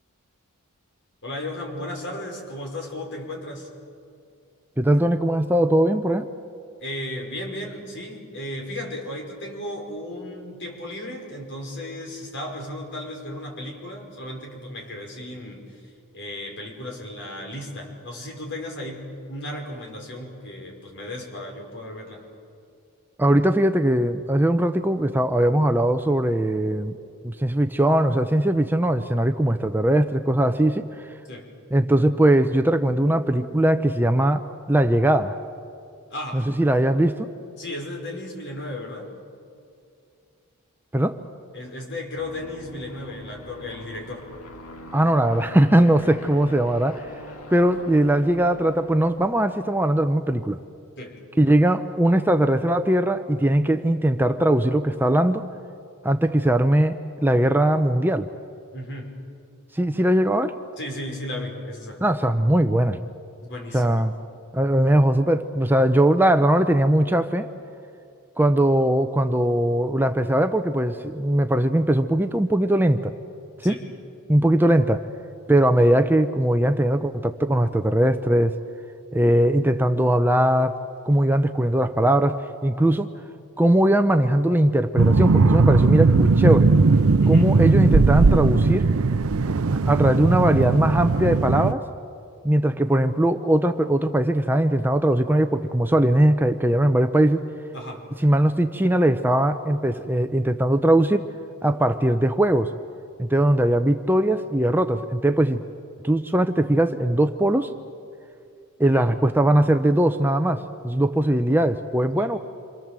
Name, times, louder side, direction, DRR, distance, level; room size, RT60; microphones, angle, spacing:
voice 1, 1.2-3.7 6.8-22.2 31.3-31.5 36.1-36.5 37.6-39.1 41.5-44.3 51.0-51.5 58.7-59.2 60.8-62.0 63.4-64.0 73.6-73.9 87.2-87.6 97.7-98.0 108.8-109.1 112.2-112.3, left 1 dB, 55° left, 1 dB, 5.5 m, -35 dB
voice 2, 4.8-6.3 23.2-27.0 27.2-31.1 31.7-34.4 34.7-35.4 36.3-37.3 40.9-41.2 44.9-47.1 47.5-50.6 51.4-55.4 56.0-58.3 59.7-60.5 62.0-63.0 63.7-64.1 64.5-67.5 68.4-73.1 73.6-73.7 74.3-75.0 75.5-78.6 79.1-80.8 81.0-83.1 83.6-86.7 87.3-88.9 89.9-91.8 92.4-97.4 98.2-101.3 101.6-102.7 103.2-105.6 106.0-107.7 108.8-112.4, right 1 dB, 10° right, 7 dB, 0.7 m, -20 dB
Aircraft, 42.2-49.5, left 2 dB, 85° left, 1.9 m, -42 dB
sound 1, 85.0-91.7, right 3 dB, 70° right, 0.6 m, -18 dB
28.0 x 26.5 x 7.6 m, 2.4 s
head